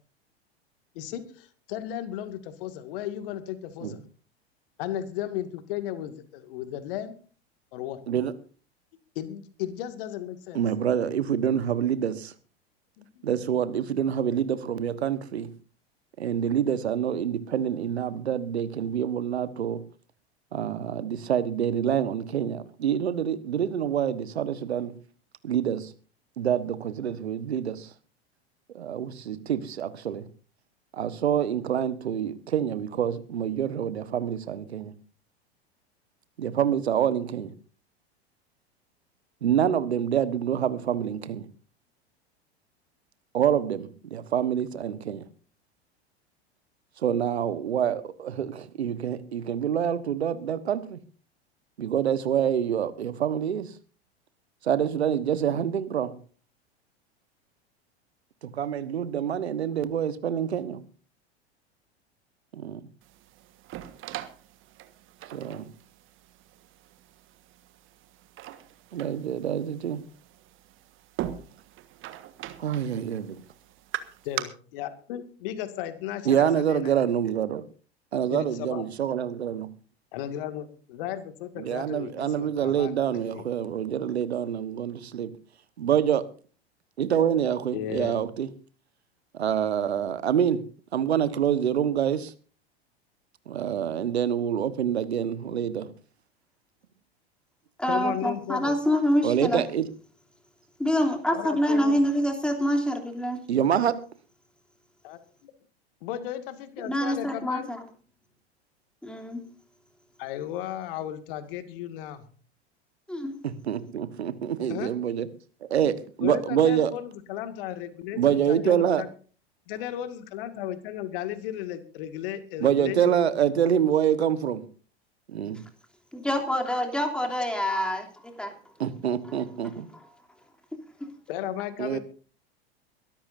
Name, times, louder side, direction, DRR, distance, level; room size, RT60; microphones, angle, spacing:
voice 1, 0.9-4.0 4.8-7.1 7.7-8.0 9.2-10.6 13.0-13.1 74.2-77.1 78.3-78.9 80.1-82.9 83.3-83.4 87.7-88.2 97.9-98.8 101.3-102.0 105.0-105.5 106.0-107.7 110.2-112.3 114.7-114.9 116.2-119.1 119.7-123.2 131.3-132.0, left 11 dB, 55° left, 10 dB, 2.2 m, -35 dB
voice 2, 10.5-12.3 13.2-15.5 16.2-19.8 20.5-24.9 25.4-25.9 26.4-27.9 28.7-30.2 30.9-34.9 36.4-37.5 39.4-41.5 43.3-45.2 47.0-51.0 51.8-53.7 54.6-56.1 58.4-60.8 62.5-62.8 65.3-65.7 68.9-70.0 72.6-73.4 76.2-77.6 78.1-79.7 81.6-85.3 85.8-86.2 87.0-88.5 89.3-90.6 90.9-92.3 93.5-95.9 99.2-99.9 103.5-104.0 113.4-115.3 115.6-116.9 118.1-119.0 122.6-124.6 125.3-125.6 128.8-129.9 131.8-132.0, right 9 dB, 75° right, 14 dB, 1.4 m, -26 dB
sound 1, 63.0-74.4, right 13 dB, 40° right, 1.5 m, -41 dB
voice 3, 97.8-99.6 100.8-103.4 106.8-107.8 109.0-109.4 113.1-113.3 126.1-128.5, equal, 5° left, 3 dB, 3.1 m, -26 dB
23.0 x 13.5 x 2.7 m, 0.39 s
figure-of-eight pair, 90°, 33 cm